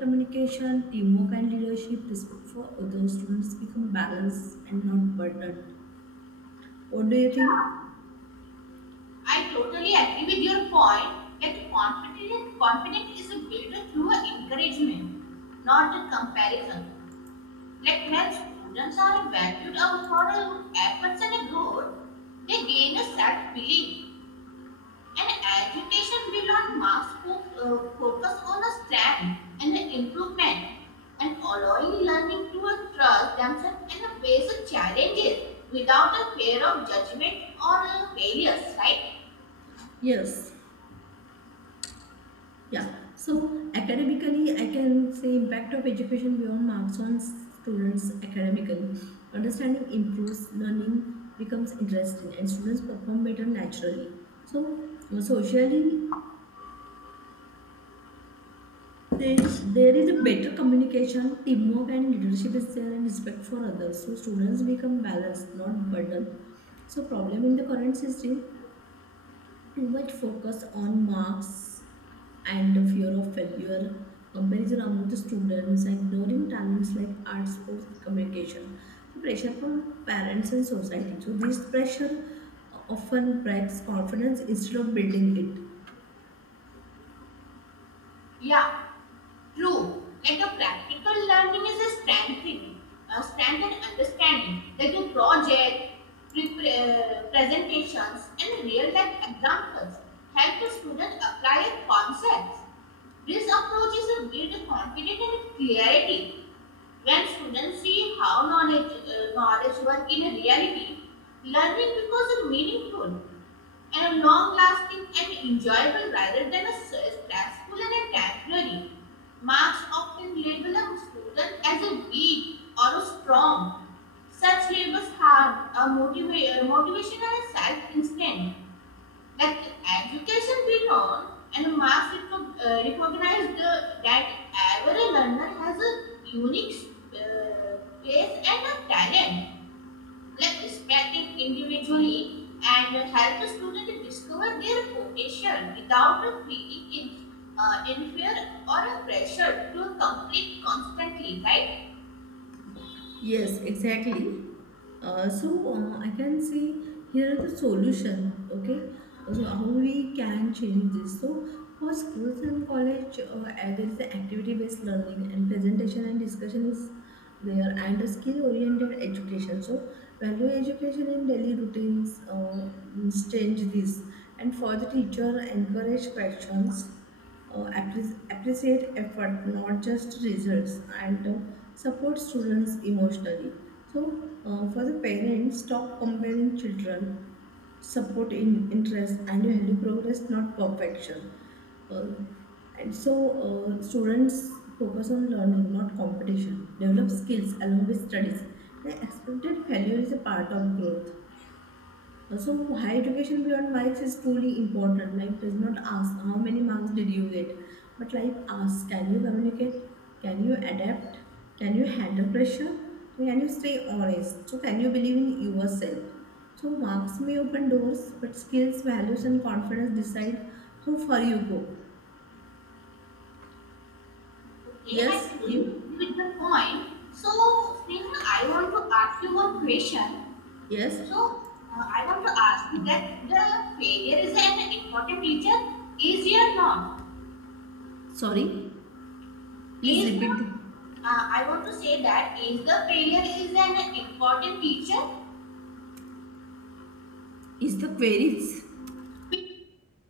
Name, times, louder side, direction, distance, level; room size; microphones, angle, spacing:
voice 1, 0.0-5.6 6.9-7.7 18.1-18.2 19.2-19.3 40.0-40.5 42.7-47.4 47.6-51.1 51.4-54.1 54.5-56.2 59.1-66.4 66.9-68.5 69.8-71.6 72.4-74.1 74.3-85.6 90.6-90.7 98.5-98.6 153.2-154.5 155.0-176.9 177.5-181.5 181.8-183.5 183.9-187.2 187.8-191.4 191.9-192.4 192.7-194.5 194.8-198.5 198.8-201.1 202.3-209.8 210.2-211.2 211.6-216.2 216.6-221.8 224.9-225.8 226.7-226.8 228.2-228.6 230.7-231.2 231.9-232.1 232.8-233.1 238.1-238.8 239.8-240.7 247.6-248.6, right 1 dB, 45° right, 2.4 m, -28 dB
voice 2, 7.4-7.7 9.3-11.1 11.4-11.9 12.2-13.0 13.3-15.0 15.7-16.8 17.8-18.4 18.8-21.9 22.5-23.9 25.2-29.3 29.6-30.6 31.2-35.4 35.7-39.0 59.4-59.5 60.2-60.3 88.4-88.7 89.6-89.9 90.2-90.8 91.0-92.6 93.1-95.8 96.3-98.1 98.4-99.1 99.4-99.9 100.3-102.4 103.3-106.2 107.1-110.9 111.5-113.1 113.9-118.8 119.4-120.9 121.2-122.4 122.8-123.7 124.4-128.5 129.4-129.6 129.8-131.2 131.5-136.0 136.3-136.7 137.1-137.8 138.0-139.4 140.4-142.3 142.6-144.0 144.3-147.1 147.6-151.7 224.9-225.6 225.9-226.8 227.2-230.2 231.1-231.3 231.7-233.0 233.3-235.6 236.0-236.8 239.8-240.4 241.0-245.1, left 3 dB, 65° left, 3.2 m, -24 dB
28.5 x 24.0 x 5.7 m
head